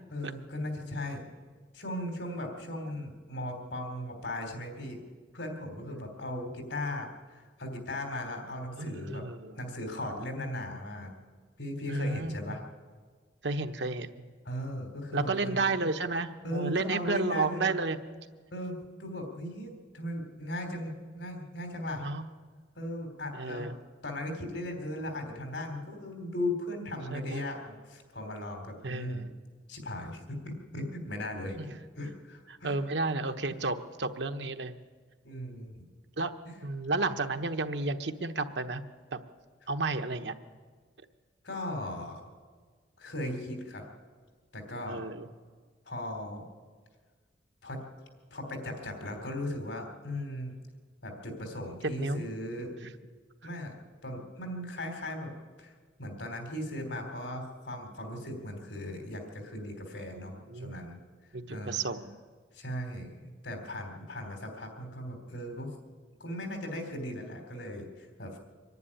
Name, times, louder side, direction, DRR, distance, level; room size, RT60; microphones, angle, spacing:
voice 1, 0.1-1.2 1.7-5.0 5.3-9.2 9.5-11.1 11.6-12.6 14.5-15.6 16.4-17.7 18.5-22.1 22.8-23.7 24.0-29.2 29.7-31.6 32.0-32.8 35.2-35.8 36.5-36.6 39.6-39.7 41.4-42.2 43.0-43.8 44.5-45.0 45.9-46.4 47.6-47.8 48.3-50.5 51.0-52.7 53.4-53.7 54.0-55.3 55.6-55.7 56.0-61.0 61.5-61.8 62.5-65.8 66.2-68.4, left 1 dB, 80° left, 4 dB, 3.5 m, -37 dB
voice 2, 8.8-9.6 11.9-12.4 13.4-14.1 15.1-18.0 22.0-22.2 23.3-23.7 27.1-27.4 28.8-29.4 31.5-31.8 32.6-34.7 36.2-36.4 36.6-38.8 39.1-39.2 39.7-40.3 44.9-45.3 52.0-52.2 52.8-52.9 60.0-60.8 61.3-62.2, right 3 dB, 75° right, 7 dB, 1.1 m, -32 dB
24.5 x 11.0 x 9.9 m, 1.5 s
head